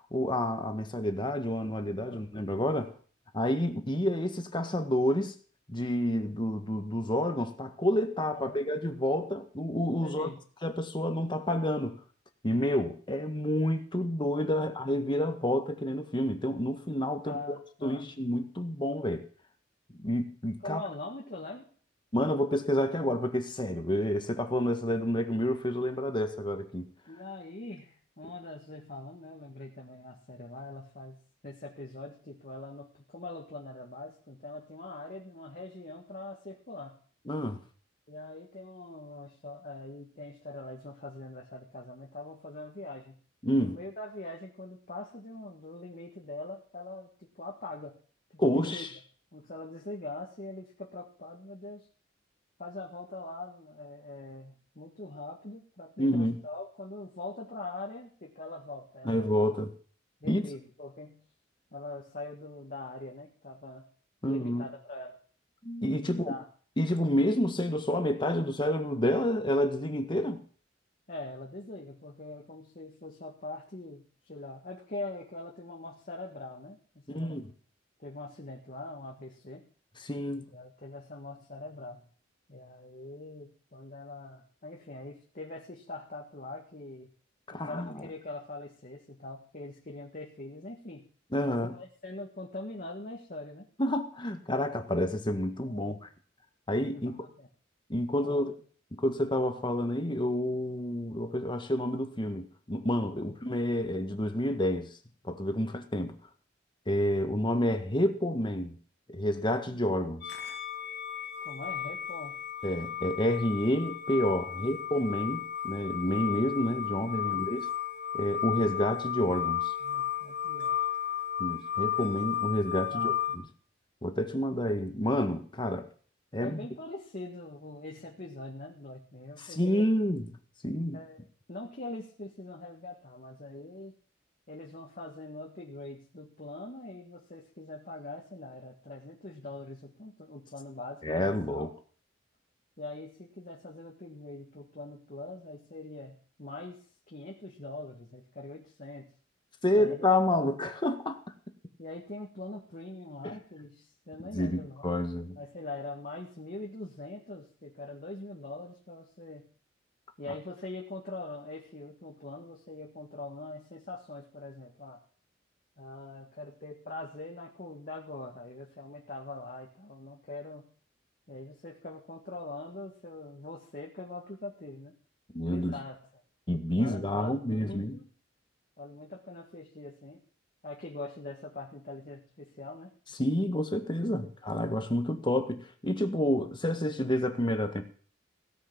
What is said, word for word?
o- a, a mensalidade ou a anualidade, eu não lembro agora. Aí ia esses caçadores de, do- do- dos órgãos para coletar, para pegar de volta o- o- os órgãos Entendi. que a pessoa não está pagando. E, meu, é muito doida a reviravolta que nem no filme. Tem, um- no final tem um Ah, plot ah. twist muito bom, velho. E, e, Como é o nome, tu lembra? mano, eu vou pesquisar aqui agora, porque, sério, eh, você tá falando dessa daí do Black Mirror, fez eu lembrar dessa agora aqui. E aí, uma das vezes falando, né? Eu lembrei também a série lá, ela faz nesse episódio, tipo, ela no, como ela é o plano era básico, então ela tem uma área, uma região para circular. Ah, E aí tem uma história, aí tem a história lá, eles vão fazer aniversário de casamento, tá, vão fazer uma viagem. No hum. meio da viagem, quando passa de um, do limite dela, ela, tipo, apaga, tipo, Oxe, desliga. Como se ela desligasse, ele fica preocupado, meu Deus, faz a volta lá é, é, muito rápido para dentro do uhum. hospital. Quando volta para a área, tipo, ela volta. Aí Ela volta. Isso. revive, porque ela saiu do, da área, né, que estava Uhum. limitada para ela. E, tipo, Tá. e, tipo, mesmo sendo só a metade do cérebro dela, ela desliga inteira? É, ela desliga, porque é como se fosse a parte, sei lá. É porque ela teve uma morte cerebral, né? Essa, Hum, teve um acidente lá, um A V C. sim. E aí teve essa morte cerebral. E aí, quando ela. Enfim, aí teve essa startup lá que o cara não Cara. queria que ela falecesse e tal, porque eles queriam ter filhos, enfim. Você Aham. vai sendo contaminado na história, né? Caraca, parece ser muito bom. Aí, E vale a enqu- pena. Enquanto, Pronto. enquanto você tava falando aí, eu, eu eu achei o nome do filme. Mano, o filme é é de dois mil e dez, pra tu ver como faz tempo. É, o nome é Repoman, Resgate de Órgãos. Como é? Repo. É, é R E P O, Repoman, né? Man mesmo, né? De homem em inglês. É, o resgate de órgãos. Resgate de órgãos. Isso, Repoman, o resgate de Pronto. órgãos. Vou até te mandar aí. Mano, cara, é. É bem parecido o- esse episódio, né, do Black Mirror, porque Sim, sim. não que eles precisam resgatar, mas aí eles vão fazendo upgrades do plano e você, se quiser pagar, sei lá, era trezentos dólares o plano, o plano básico É mensal. louco. E aí, se quisesse fazer o upgrade para o plano Plus, aí seria mais quinhentos dólares, aí ficaria oitocentos. E Você aí, tá maluco? e aí tem um plano premium lá, que eles, eu nem lembro o nome. Misericórdia. Mas sei lá, era mais mil e duzentos, tipo, era dois mil dólares para você. E aí você ia controlando, esse último plano, você ia controlando as sensações, por exemplo. Ah, ah, eu quero ter prazer na comida agora. Aí você aumentava lá e tal, não quero. E aí você ficava controlando o seu, você pelo aplicativo, né? Meu Deus, Bizarro, assim. que Vale, bizarro vale mesmo, hein? muito, vale muito a pena assistir assim. A que gosta dessa parte de inteligência artificial, né? Sim, com certeza. Caraca, eu acho muito top. E tipo, você assiste desde a primeira temporada?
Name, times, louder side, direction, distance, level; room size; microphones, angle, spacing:
voice 1, 0.1-2.9 3.3-5.3 5.7-10.3 10.6-12.0 12.4-17.4 17.8-19.3 20.0-20.8 22.1-26.9 37.3-37.6 43.4-43.8 48.4-48.9 56.0-56.4 59.0-59.7 60.3-60.4 64.2-64.7 65.6-66.3 66.8-70.4 77.1-77.5 80.0-80.5 87.5-88.0 91.3-91.8 93.8-96.1 96.7-97.1 97.9-98.5 98.9-104.9 105.2-106.2 106.9-108.8 109.1-110.2 112.6-117.6 118.1-119.7 121.4-123.4 124.0-125.9 126.3-126.7 129.5-130.4 130.6-131.0 141.0-141.7 149.6-151.2 153.2-153.3 154.3-155.4 175.3-175.8 176.5-178.0 183.2-187.8, left 1 dB, 25° left, 1.6 m, -29 dB
voice 2, 10.0-10.4 17.2-18.1 20.6-21.7 27.1-37.0 38.1-43.2 43.6-47.1 47.3-48.0 48.3-48.8 49.3-51.9 52.6-59.4 60.2-61.2 61.7-63.8 64.3-65.2 66.0-66.4 71.1-77.5 78.0-79.7 80.5-82.0 82.5-87.1 87.5-91.1 91.5-93.6 95.6-96.0 96.9-97.5 98.2-98.5 103.1-103.4 111.4-112.4 114.5-114.7 117.2-117.5 119.8-120.8 122.9-123.4 126.4-129.9 130.9-131.2 131.5-133.9 134.5-141.7 142.8-146.8 147.1-149.1 149.7-150.1 150.4-150.6 151.8-154.8 155.4-159.5 160.2-165.0 165.8-170.7 171.3-175.0 175.4-176.0 176.8-178.1 178.8-180.2 180.6-182.9 184.1-184.3, left 2 dB, 45° left, 1.8 m, -43 dB
sound 1, 110.2-123.4, left 10 dB, 60° left, 2.3 m, -34 dB
17.5 x 8.0 x 6.0 m
head